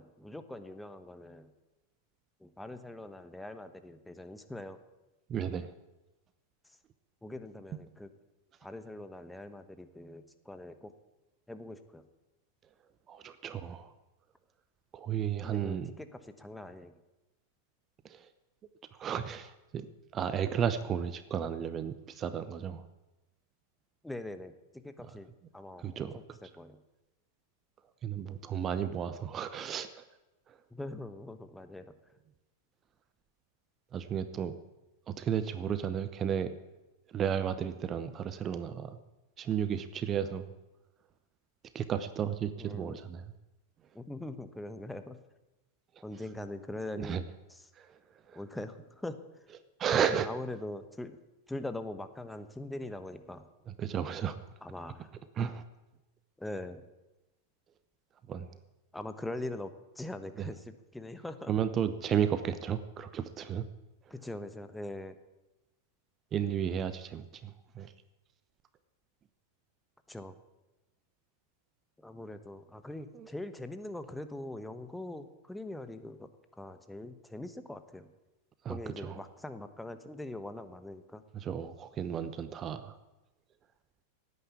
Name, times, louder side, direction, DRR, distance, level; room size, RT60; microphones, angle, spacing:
voice 1, 0.0-1.5 2.4-4.8 6.6-6.8 7.2-8.1 8.6-10.9 11.5-12.0 15.4-16.9 24.0-25.3 25.5-26.1 26.6-26.8 30.7-31.9 42.6-43.0 43.9-45.2 46.0-47.2 47.5-47.6 48.3-49.5 50.1-51.2 51.5-53.5 54.6-55.2 56.4-56.8 58.9-61.5 64.1-65.2 70.1-70.3 72.0-78.1 78.7-81.2, left 1 dB, 5° left, 10 dB, 1.1 m, -42 dB
voice 2, 5.3-5.7 13.1-13.9 14.9-15.9 18.0-18.3 19.0-19.9 20.1-22.8 25.8-26.4 28.0-30.0 30.5-30.6 33.9-34.5 35.1-36.6 37.1-39.0 39.4-40.5 41.7-43.2 46.0-46.1 47.0-47.2 47.8-48.0 48.3-48.4 49.8-50.3 53.8-54.4 55.4-55.6 58.3-58.5 60.4-60.5 61.5-63.6 66.3-67.9 73.1-73.3 78.6-79.2 81.3-83.0, right 8 dB, 25° right, 12 dB, 0.9 m, -33 dB
17.0 x 9.7 x 8.4 m, 1.0 s
figure-of-eight pair, 90°, 0 cm